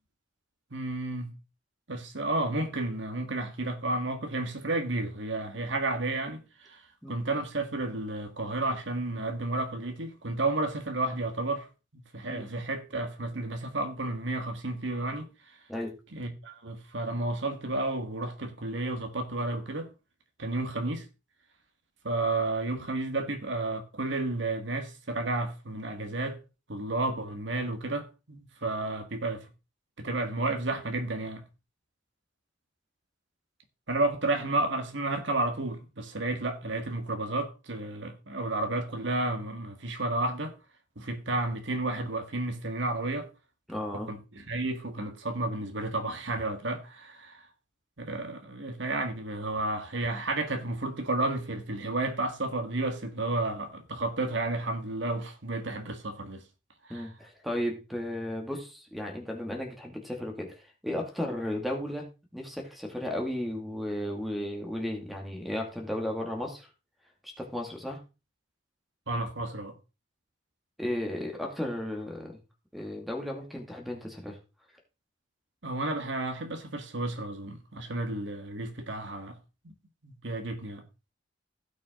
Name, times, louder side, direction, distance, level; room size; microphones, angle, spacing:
voice 1, 0.7-1.3 1.9-6.8 7.1-11.7 11.9-15.6 16.1-19.9 20.4-21.1 22.0-26.4 26.7-29.5 30.0-31.4 33.9-40.5 40.9-43.3 44.1-47.5 48.0-56.4 56.8-57.1 69.1-69.7 75.6-79.4 79.6-79.7 80.0-80.8, right 2 dB, 65° right, 1.8 m, -32 dB
voice 2, 43.7-44.1 56.9-62.1 62.3-66.7 67.2-68.0 70.8-72.4 72.7-74.4, left 1 dB, ahead, 2.3 m, -34 dB
16.5 x 6.3 x 3.8 m
head